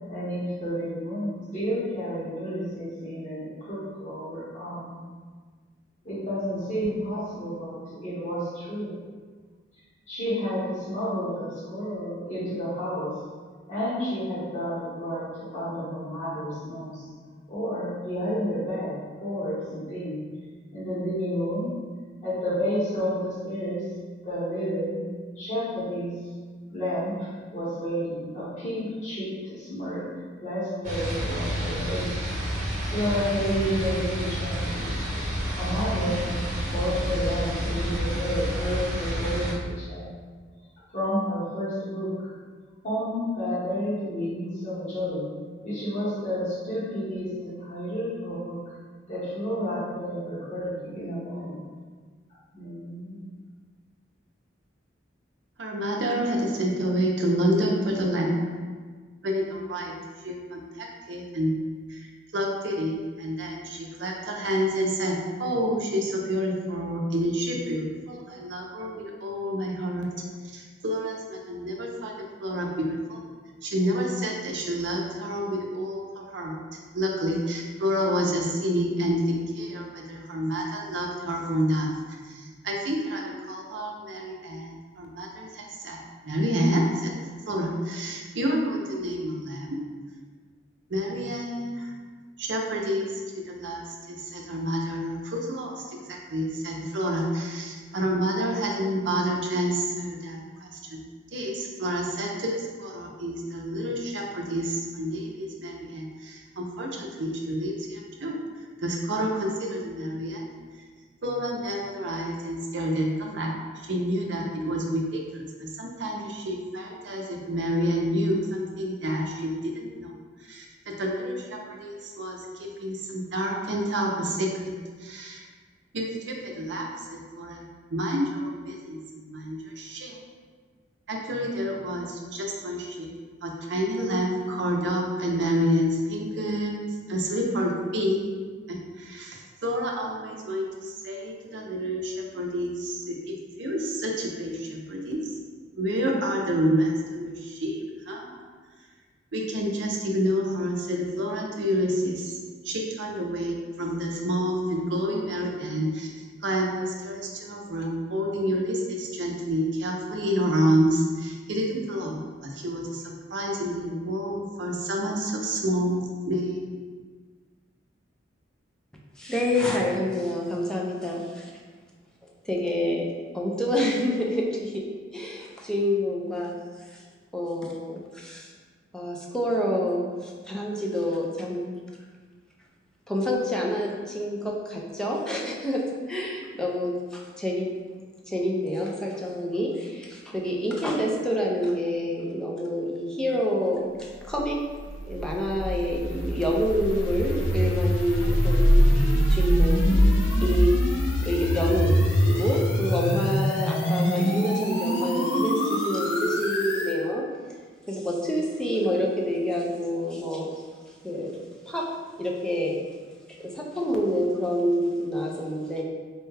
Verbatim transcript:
any food in moments. Do you carry really sits in and cook or um it doesn't seem possible, but it was true. She had smuggled a squirrel into the house, and she had got it right under her mother's nose, or behind the bed, or something. In the living room, at the base of the stairs, the little shepherdess lamp was waiting, a pink-cheeked smirk plastered across her face. Flora hated the little shepherdess. Her mother bought the lamp to give her earthly orientation from her first book, On Feathered Wings of Joy, which was the stupidest title for a book that Flora had ever heard in her life. Mm. Her mother had sent away to London for the lamp. When it arrived, she unpacked it and plugged it in, and then she clapped her hands and said, "Oh, she's so beautiful. Isn't she beautiful? I love her with all my heart." Flora's mother never found Flora beautiful. She never said that she loved her with all her heart. Luckily, Flora was a cynic and didn't care whether her mother loved her or not. "I think that I will call her Mary Ann," her mother had said. "Mary Ann?" said Flora. "You're going to name a lamb?" "Mary Ann Shepherdess to the last," said her mother. "Who's lost exactly?" said Flora. But her mother hadn't bothered to answer that question. "This," Flora said to the squirrel, "is the little shepherdess. Her name is Mary Ann. Unfortunately, she lives here too." The squirrel considered Mary Ann. Flora narrowed her eyes and stared at the lamp. She knew that it was ridiculous, but sometimes she felt as if Mary Ann knew something that she didn't know, that the little shepherdess was keeping some dark and terrible secret. "You stupid lamp," said Flora. "Mind your own business. Mind your ship." Actually, there was just one ship. A tiny lamp curled up at Mary Ann's pink uh, slippered feet. Flora always wanted to say to the little shepherdess, "If you're such a great shepherdess, where are the rest of your sheep, huh?" "We can just ignore her," said Flora to Ulysses. She turned away from the small and glowing Mary Ann, climbed the stairs to her room, holding Ulysses gently, carefully in her arms. He didn't float, but he was surprisingly warm for someone so small. 네. 네, 잘 읽었네요. 감사합니다. 되게 엉뚱한 우리 주인공과 어, 어, 스코어 다람쥐도 참 범상치 않아진 것 같죠? 너무 재밌, 재밌네요, 설정이. 여기 인캔데스토라는 게 너무 이 히어로 커믹 만화의 영웅을 많이 보는 주인공이 영웅이고, 그리고 엄마 아빠가 유명하신 엄마는 쓰시네요. 그래서 뭐 투시 뭐 이렇게도 얘기하고 뭐 그 팝 이렇게 사탕 먹는 그런 나왔었는데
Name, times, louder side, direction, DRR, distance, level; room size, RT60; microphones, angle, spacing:
voice 1, 0.1-4.9 6.0-8.9 10.1-13.2 13.7-17.1 17.5-20.2 20.7-21.8 22.2-23.9 24.2-25.0 25.4-26.3 26.7-30.1 30.4-32.2 32.6-34.9 35.5-36.4 36.7-40.1 40.9-42.3 42.8-45.3 45.6-48.7 49.1-51.6 52.5-53.2, equal, 40° left, -11 dB, 1.3 m, -30 dB
sound 1, 30.8-39.5, equal, 45° right, 1.0 m, -30 dB
voice 2, 55.6-58.4 59.2-60.0 60.2-61.6 61.9-70.1 70.4-72.1 72.4-73.2 73.6-76.6 76.9-81.9 82.2-87.1 87.5-89.8 90.9-91.9 92.4-93.2 93.5-95.7 96.1-101.0 101.3-108.3 108.8-110.5 111.2-120.2 120.5-124.7 125.0-125.4 125.9-127.6 127.9-130.2 131.1-133.1 133.4-136.8 137.1-138.2 138.7-145.4 145.8-148.4 149.3-152.3 152.6-156.1 156.4-166.6, equal, 70° right, 0 dB, 0.6 m, -29 dB
voice 3, 169.2-171.5 172.4-173.1 173.3-174.8 175.1-176.6 176.9-177.0 177.3-178.5 178.9-181.7 183.1-187.7 188.3-194.6 195.0-200.1 200.4-200.7 201.3-207.3 207.9-210.5 211.0-211.4 211.7-211.9 212.2-212.8 213.4-215.8, equal, 5° left, -3 dB, 0.4 m, -27 dB
sound 2, 194.8-207.0, equal, 75° left, 0.6 m, -23 dB
4.2 x 2.2 x 3.2 m, 1.5 s
head